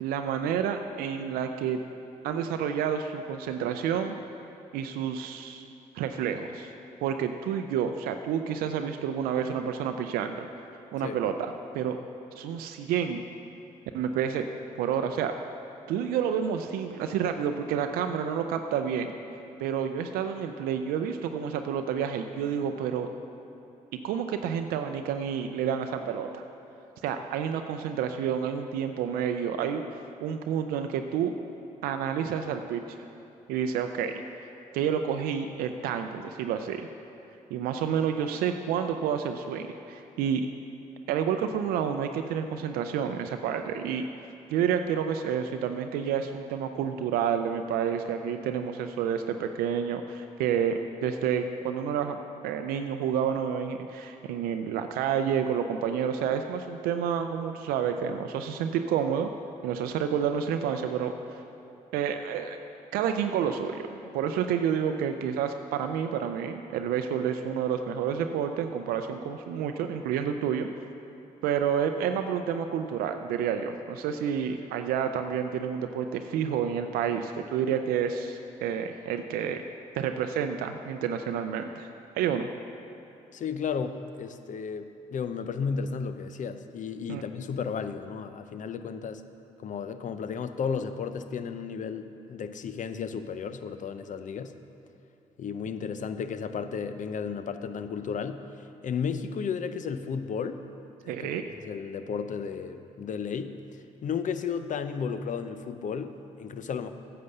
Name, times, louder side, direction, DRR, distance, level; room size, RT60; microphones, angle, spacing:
voice 1, 0.0-1.8 2.2-4.2 4.7-5.7 5.9-6.7 7.0-10.5 10.9-11.3 11.7-12.0 12.4-13.3 13.9-14.5 14.8-15.3 15.9-19.1 19.6-23.1 24.0-26.4 27.0-31.3 31.8-33.0 33.5-34.1 34.7-36.9 37.5-40.4 41.1-44.0 44.5-59.3 59.6-61.4 61.9-62.6 62.9-63.8 64.1-70.7 71.4-79.6 80.0-81.9 82.2-82.5 87.1-87.2 101.1-101.4, right 8 dB, 85° right, 6 dB, 0.4 m, -29 dB
voice 2, 83.3-89.2 89.6-94.5 95.4-98.4 98.8-100.6 101.0-101.3 101.6-106.9, left 6 dB, 60° left, 10 dB, 0.6 m, -33 dB
9.7 x 6.8 x 6.6 m, 2.7 s
supercardioid pair, 55°, 15 cm